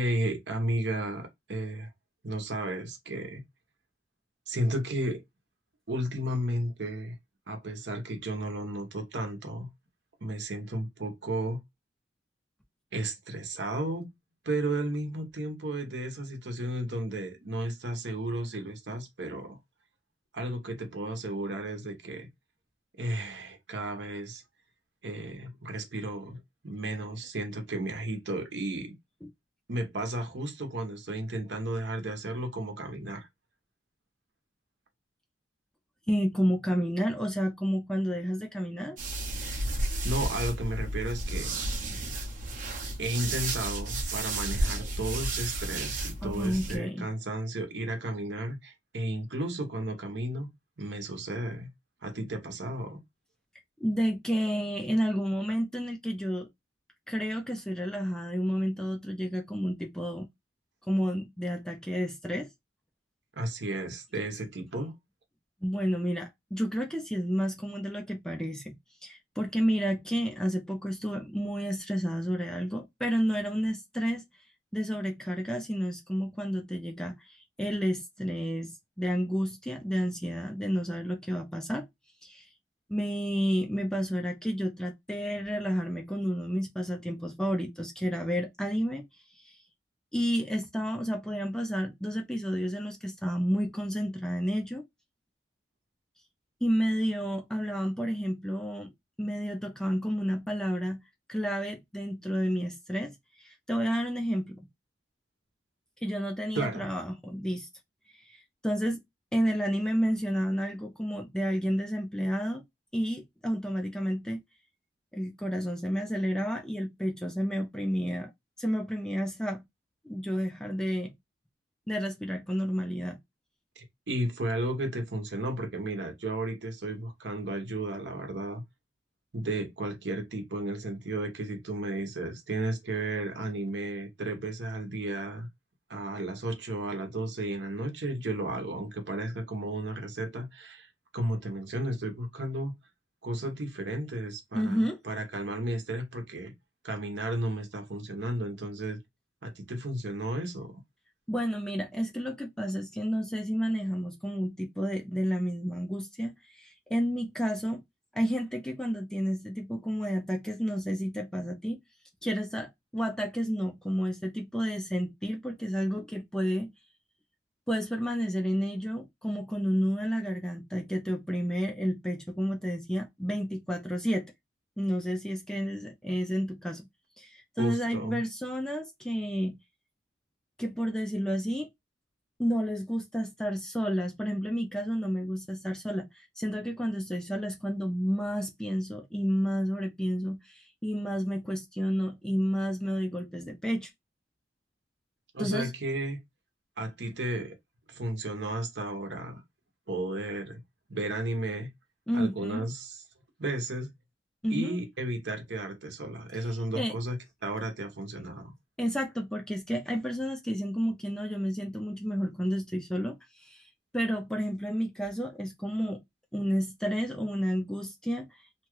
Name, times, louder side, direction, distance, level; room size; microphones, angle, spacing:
voice 1, 0.0-1.9 2.2-3.4 4.5-5.2 5.9-7.2 7.5-9.7 10.2-11.6 12.9-14.1 14.4-19.6 20.3-22.3 23.0-24.4 25.0-28.9 29.7-33.3 40.0-41.6 43.0-50.5 50.8-51.7 52.0-53.0 63.4-64.9 106.5-106.9 123.8-128.6 129.3-135.5 135.9-142.7 143.2-146.5 146.8-149.0 149.4-150.7 177.6-178.2 195.3-196.2 196.8-197.6 197.9-199.4 199.9-200.6 200.9-201.7 202.1-203.0 203.4-203.9 204.5-208.5, right 1 dB, 75° right, 0.9 m, -33 dB
voice 2, 36.1-39.0 46.2-47.1 53.8-56.5 57.1-60.3 60.9-62.5 65.6-74.2 74.7-78.7 79.0-81.9 82.2-82.5 82.9-89.0 89.4-89.6 90.1-94.8 96.6-98.9 99.2-101.0 101.3-104.7 106.0-107.7 108.1-109.0 109.3-112.6 112.9-114.4 115.1-118.3 118.6-119.6 120.0-121.1 121.9-123.2 144.5-145.0 151.3-157.8 158.1-161.8 162.2-166.7 167.7-174.3 174.8-176.9 177.2-179.5 180.6-181.7 182.4-193.9 195.4-195.7 202.1-202.7 204.4-204.8 206.7-207.0 208.8-216.0 216.3-218.3, equal, 5° left, 0.4 m, -31 dB
sound 1, 39.0-46.8, right 1 dB, 50° right, 0.8 m, -32 dB
2.8 x 2.3 x 3.0 m
head